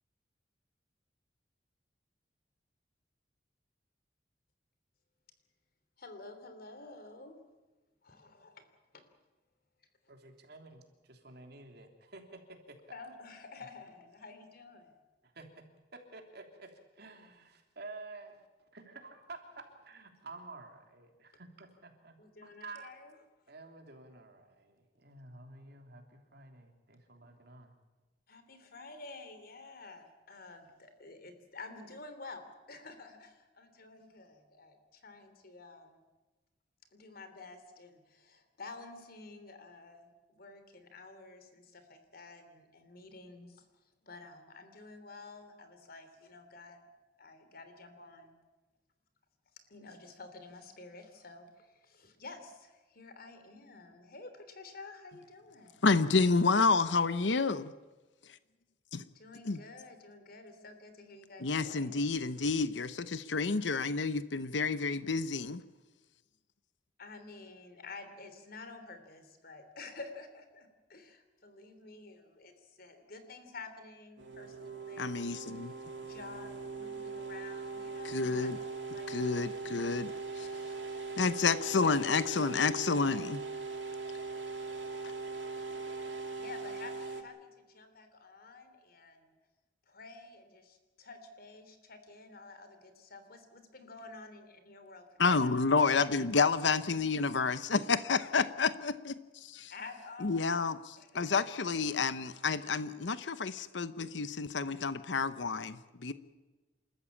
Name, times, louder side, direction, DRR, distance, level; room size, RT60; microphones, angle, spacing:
voice 1, 6.0-7.4 8.0-8.6 8.9-9.0 12.9-14.9 22.2-23.1 28.3-36.0 36.9-43.7 44.0-46.8 47.2-48.3 49.7-55.8 59.1-62.0 67.0-75.3 76.0-79.4 80.4-80.7 86.3-89.3 89.9-96.3 96.8-96.9 97.7-97.8 99.7-100.6 101.0-101.4, left 3 dB, 55° left, 9 dB, 3.2 m, -50 dB
voice 2, 10.1-12.8 15.2-15.6 15.9-22.9 23.5-27.7, right 3 dB, 60° right, 4 dB, 3.3 m, -51 dB
voice 3, 55.8-57.7 58.9-59.0 59.5-59.6 61.4-65.6 75.0-75.7 78.0-78.6 79.1-80.1 80.4-80.5 81.2-83.4 95.2-97.8 98.1-99.7 100.2-106.1, left 4 dB, 70° left, 14 dB, 0.8 m, -29 dB
sound 1, 74.2-87.2, right 4 dB, 80° right, 2.6 m, -40 dB
28.5 x 14.0 x 8.6 m, 1.2 s
head